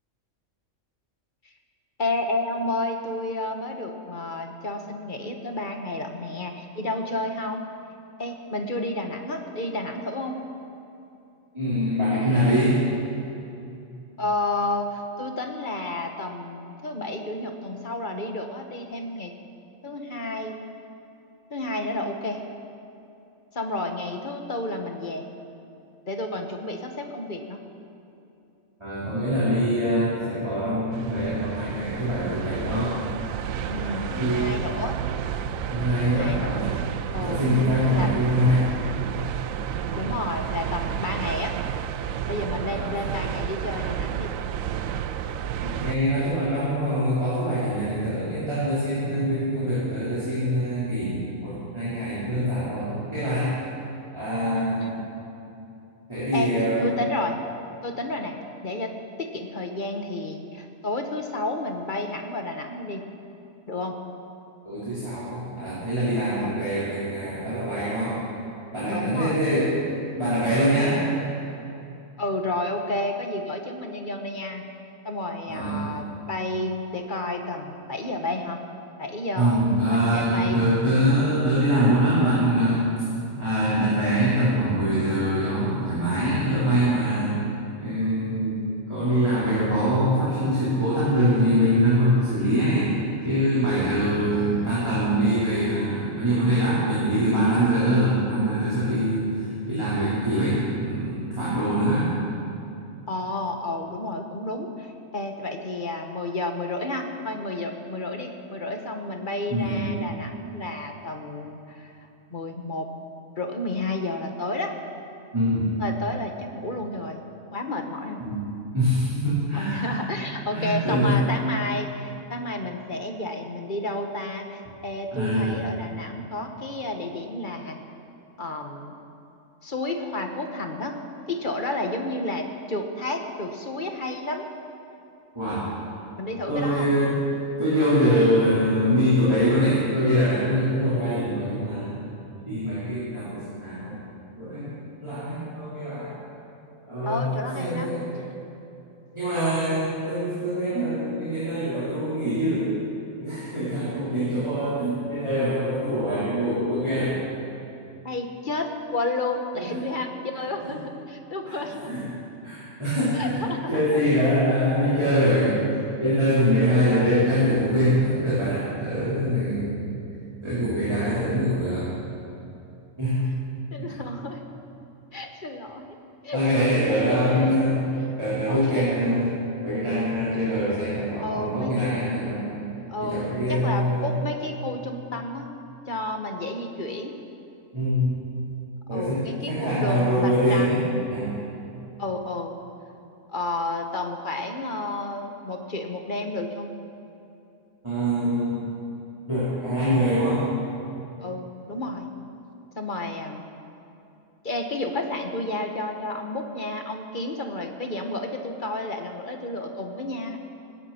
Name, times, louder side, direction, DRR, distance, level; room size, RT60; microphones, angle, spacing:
voice 1, 2.0-7.7 8.2-10.4 14.2-19.3 19.8-20.6 21.5-22.4 23.5-25.3 26.1-27.6 33.7-35.0 36.0-36.7 37.1-37.4 38.0-38.1 39.9-41.5 42.3-44.3 54.5-55.1 56.3-56.5 56.8-57.4 57.8-63.1 63.7-64.0 66.4-66.6 68.9-69.4 72.2-74.7 75.0-78.6 79.0-79.6 79.9-80.6 94.3-94.5 103.1-112.0 112.3-112.9 113.4-114.7 115.8-118.2 119.5-127.8 128.4-128.9 129.6-131.0 131.3-134.5 136.2-137.0 147.1-147.9 158.0-161.9 163.1-163.6 163.9-164.0 173.7-174.4 175.1-175.9 176.2-176.7 177.3-177.8 178.5-179.0 181.2-181.9 182.9-185.5 185.9-187.1 188.9-191.1 192.0-192.6 193.3-196.7 201.2-202.1 202.7-203.4 204.4-210.4, left 2 dB, 40° left, 4 dB, 1.3 m, -31 dB
voice 2, 11.5-12.8 28.8-33.0 33.6-34.6 35.7-36.8 37.2-38.7 42.6-42.9 45.6-53.6 54.1-54.9 56.1-56.9 64.6-68.2 68.7-69.8 70.2-71.1 75.5-75.9 79.4-82.8 83.4-87.4 87.8-92.9 93.2-102.1 109.5-109.9 115.3-115.6 118.2-118.3 118.7-120.0 120.5-121.2 125.1-125.6 135.3-135.7 136.5-137.1 137.6-142.0 142.5-144.0 144.4-146.1 146.9-148.1 149.1-152.7 153.2-157.2 159.5-159.8 161.5-161.6 161.9-162.1 162.4-169.8 170.4-171.9 173.0-173.3 173.9-174.0 176.3-177.8 178.2-179.3 179.6-182.6 183.0-184.1 187.7-188.2 188.9-191.3 197.8-198.6 199.3-200.5, equal, 20° right, -12 dB, 4.5 m, -24 dB
sound 1, 30.9-46.0, right 9 dB, 75° right, 1.0 m, -31 dB
19.0 x 17.0 x 4.4 m, 2.7 s
omnidirectional pair, 1.4 m